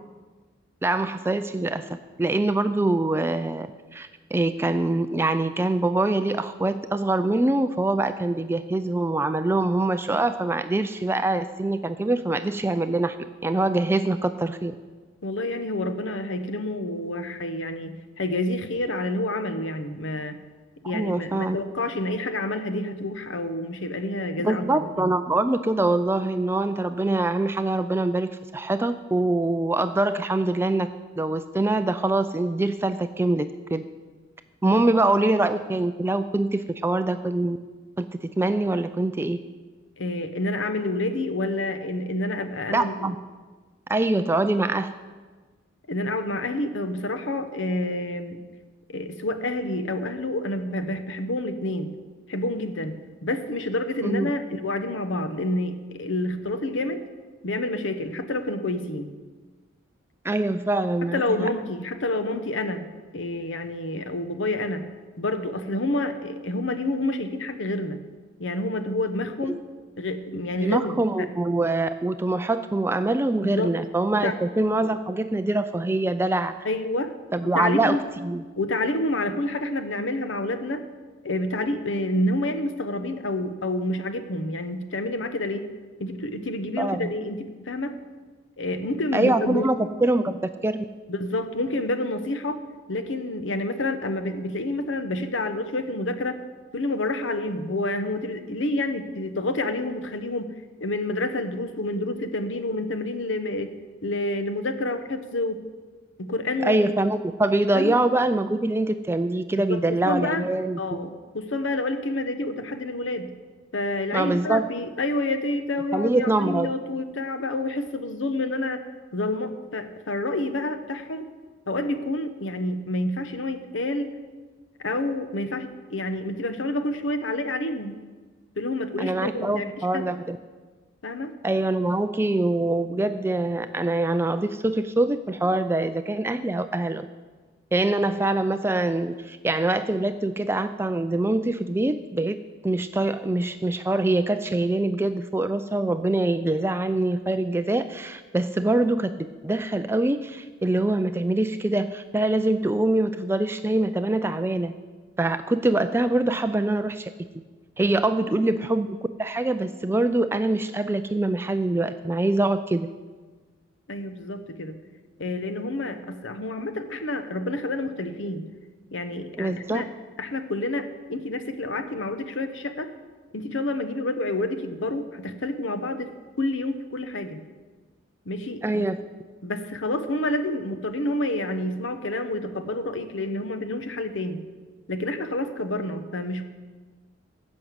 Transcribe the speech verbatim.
لأ ما حصلتش للأسف، لإن برضه آآ كان يعني كان بابايا ليه أخوات أصغر منّه، فهو بقى كان بيجهّزهم وعمل لهم هم الشُقق، فما قدرش بقى السِن كان كِبِر، فما قدرش يعمل لنا إحنا، يعني هو جهّزنا كتّر خيره. والله يعني هو ربنا هيكرمه وحي يعني هيجازيه خير على اللي هو عمله يعني، ما يعني أيوه ما ما فعلًا. يتوقّعش إن أي حاجة عملها دي هتروح أو مش هيبقى ليها جزاء عند بالضبط، ربنا. أنا باقول له كده والله، إن هو أنت ربنا أهم حاجة ربنا مبارك في صحتك وقدّرك الحمد لله إنّك اتجوّزتنا، ده خلاص إن دي رسالتك كملت كده. المهم بقى قولي لي رأيِك إيه، أنتِ لو كنتِ في الحوار ده كن كنتِ تتمنّي والّا كنتِ إيه؟ آآ إن أنا أعمل لولادي والّا إن إن أنا أبقى أنا لأ، ال أيوه تقعدي مع أهلِك. إن أنا أقعد مع أهلي، آآ بصراحة آمم آآ سواء أهلي أو أهله أنا ب ب باحبهم الاتنين، باحبهم جدًا، بس مش لدرجة إن إمم. أنا نبقوا قاعدين مع بعض، لإن الاختلاط الجامد بيعمل مشاكل حتى لو كانوا كويسين. أيوه فعلًا حتى معاكِ لو حق. مامتي حتى لو مامتي أنا آآ يعني أو بابايا أنا، برضه أصل هُم آآ هُم ليهم هُم شايفين حاجة غيرنا، يعني هُم د هو دماغهم غ يعني غيرنا. دماغهم أ و وطموحاتهم وآمالهم غيرنا، بالضبط. فهُم وتع شايفين معظم حاجاتنا دي رفاهية، دلع، أيوه. فبيعلّقوا وتعليقهم كتير. وتعليقهم على كل حاجة إحنا بنعملها مع ولادنا آآ بتعليق بإن هُم يعني مستغربين أو أو مش عاجبهم، يعني أنتِ بتعملي معاه كده ليه؟ أنتِ بت أنتِ بتجيبي له كده فعلًا. ليه؟ أنتِ ب فاهمة؟ آآ ممكن ب أيوه عشان ب هُم تفكيرهم غير تفكيرنا. بالضبط، ممكن من باب النصيحة، لكن يعني مثلًا أمّا بت بتلاقيني مثلًا باشِد على الولاد شوية في المذاكرة، تقول لي: "ما بالراحة عليهم، هو هو أنتِ ب ليه يعني ت تضغطي عليهم وتخلّيهم من مدرسة لدروس ومن دروس لتمرين ومن تمرين لم ل لمذاكرة وحفظ وقرآن و" أيوه فاهماكِ، فاهمة؟ فبيضيّعوا بقى المجهود اللي أنتِ بتعمليه، كده بالضبط، بيدلّعوا خصوصًا بقى العيال. آه، خصوصًا بقى لو قال الكلمة زي دي قدّام حد من الولاد، آه فالعيل بقى بالضبط، بي أيوه يا تيتة ويقعد بيخلّيه يتنمرض. يعيط وبتاع بقى ويحس بالظلم إن أنا ظالماه، ف فالرأي بقى بتاعهم أوقات بيكون يعني ما ينفعش إن هو يتقال أو ما ينفعش يعني ما أنتِ مش هتقعدي بقى كل شوية تعلّقي عليهم، تقولي لهم ما أنا تقوليش معاكِ كذا، ما أوي في تعمليش الحوار ده كذا، بجد. فاهمة؟ أيوه أنا معاكِ، وبجد أنا يعني هاضيف صوتي لصوتِك في الحوار ده، إذا كان أهلي أو أهله. لإن أنا فعلًا مثلًا يعني وقت ولادتي وكده قعدت عند مامتي في البيت، بقيت مش طايقة مش مش حوار، هي كانت شايلاني بجد فوق راسها وربنا يجازيها عني خير الجزاء، بس برضه كانت بتتدخّل أوي، اللي هو ما تعمليش كده، لا لازم تقومي ما تفضليش نايمة، طَب أنا تعبانة. فكنت وقتها برضه حابة إن أنا أروح شقتي. هي آه بتقول لي بحُب وكل حاجة، بس برضه أنا مش قابلة كلمة من حد دلوقتي، أنا عايزة أقعد كده. أيوه بالضبط كده. آآ لإن هُم أصل هو عامةً إحنا ربنا خلقنا مختلفين، يعني ع إحنا بالضبط. إحنا كُلّنا أنتِ نَفْسِك لو قعدتِ مع ولادِك شوية في الشقة، أنتِ إن شاء الله أمّا تجيبي ولاد وولادِك يكبروا هتختلفوا مع بعض في كل يوم في كل حاجة، ماشي، ب أيوه. بس خلاص هُم لازم مضطرين إن هُم يعني يسمعوا الكلام ويتقبّلوا رأيِك لإن هُم ما لهمش حل تاني، لكن إحنا خلاص كبرنا فمش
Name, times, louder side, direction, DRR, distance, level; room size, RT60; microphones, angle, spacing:
voice 1, 0.8-1.9 2.2-3.7 3.9-13.2 13.4-14.7 20.9-21.6 24.4-30.9 31.2-33.8 34.6-37.6 38.0-38.1 38.4-39.4 42.7-43.2 43.9-44.9 54.0-54.3 60.2-61.5 69.5-69.6 70.6-76.5 77.3-78.4 86.8-87.1 89.1-90.4 90.6-90.8 106.6-110.8 114.1-114.7 115.9-116.7 129.0-130.4 131.4-137.0 137.7-142.4 142.6-154.7 155.2-157.1 157.8-162.9 169.4-169.8 178.6-179.0, right 2 dB, 10° right, 10 dB, 0.3 m, -24 dB
voice 2, 15.2-20.4 20.8-25.1 34.6-34.8 40.0-43.1 45.9-48.4 48.9-51.9 52.3-53.0 53.2-57.0 57.4-59.1 61.1-62.9 63.1-64.8 65.2-68.0 68.4-69.6 70.0-71.3 73.4-73.7 74.2-74.3 76.6-77.1 77.4-78.0 78.6-80.8 81.2-85.7 86.0-88.0 88.6-89.6 91.1-92.6 92.9-96.4 96.7-100.5 100.8-103.7 104.0-105.6 106.2-106.8 107.7-108.0 109.6-110.4 110.8-113.3 113.7-118.8 119.1-121.3 121.7-124.2 124.8-128.0 128.6-129.7 129.9-130.1 131.0-131.3 163.9-164.8 165.2-168.5 168.9-169.9 170.2-172.9 173.3-176.1 176.4-177.4 178.3-178.9 179.4-184.4 184.9-186.4, left 2 dB, 75° left, 9 dB, 0.9 m, -28 dB
10.5 x 6.3 x 7.9 m, 1.3 s
head